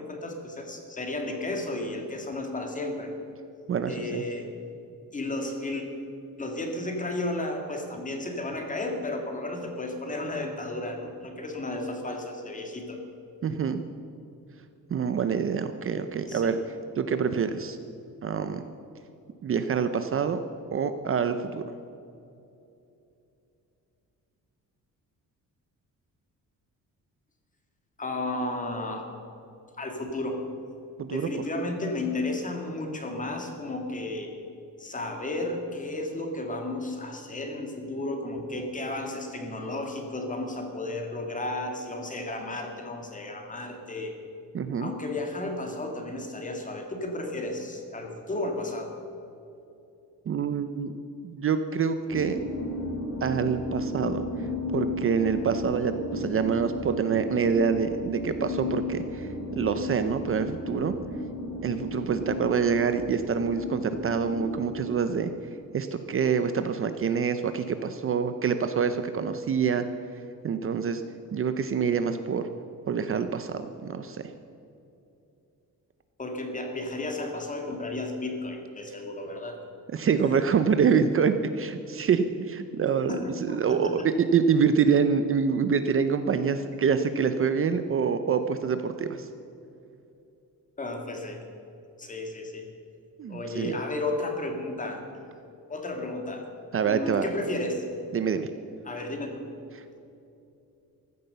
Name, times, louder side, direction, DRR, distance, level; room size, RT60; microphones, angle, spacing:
voice 1, 0.0-3.1 3.9-4.5 5.1-5.8 6.4-13.0 16.3-16.5 28.0-29.1 29.8-30.4 31.1-34.3 34.8-44.1 44.8-48.9 76.2-79.6 83.1-84.1 90.8-91.4 92.0-92.6 93.3-95.0 95.7-96.5 96.9-97.8 98.8-99.5, left 2 dB, 25° left, 3 dB, 2.1 m, -33 dB
voice 2, 3.7-4.2 13.4-13.8 14.9-17.8 18.2-18.6 19.4-20.4 20.7-21.6 31.0-31.3 44.5-44.9 50.3-50.9 51.2-52.4 53.2-54.5 54.7-60.9 61.6-65.3 65.7-69.8 70.4-71.0 71.3-72.4 72.9-74.2 79.9-89.3 93.2-93.7 96.7-97.3 98.1-98.5 99.7-100.0, right 6 dB, 40° right, 9 dB, 0.6 m, -26 dB
sound 1, 52.1-64.8, left 2 dB, 45° left, 2.9 m, -34 dB
15.0 x 13.5 x 6.7 m, 2.7 s
wide cardioid pair, 170°, 34 cm